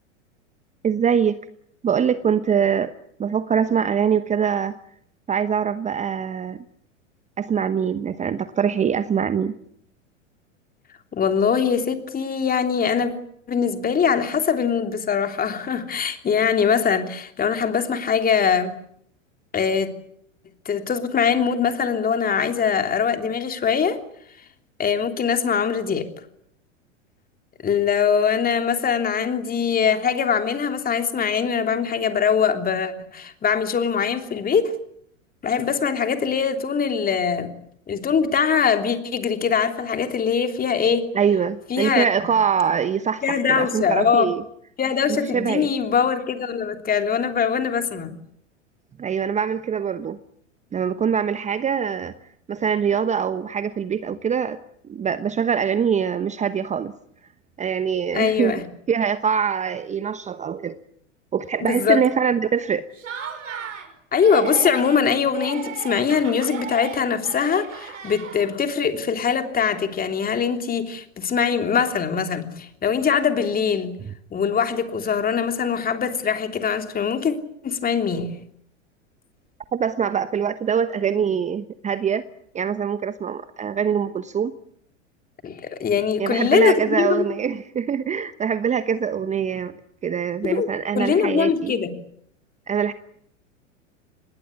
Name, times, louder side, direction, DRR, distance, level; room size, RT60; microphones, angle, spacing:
voice 1, 0.8-1.4 1.8-2.9 3.2-4.8 5.3-6.6 7.4-9.5 41.1-44.4 45.1-45.7 49.0-50.2 50.7-52.1 52.5-54.6 54.9-56.9 57.6-58.5 58.9-60.8 61.3-62.8 79.7-82.2 82.5-84.5 86.2-89.7 90.0-91.7 92.7-92.9, right 7 dB, 20° right, 13 dB, 1.0 m, -23 dB
voice 2, 11.1-13.1 13.5-18.7 19.5-19.9 20.6-24.0 24.8-26.1 27.6-34.7 35.4-37.5 37.9-41.1 41.7-42.0 43.2-44.3 44.8-48.1 58.1-58.6 61.6-62.0 64.1-74.0 74.3-77.3 77.6-78.3 85.4-87.2 90.4-90.7 90.9-91.9, left 6 dB, 25° left, 7 dB, 3.3 m, -22 dB
Laughter, 62.9-63.9 64.2-65.0 65.3-68.7, right 8 dB, 75° right, 5.9 m, -35 dB
26.0 x 20.5 x 9.6 m, 0.69 s
hypercardioid pair, 95°, 37 cm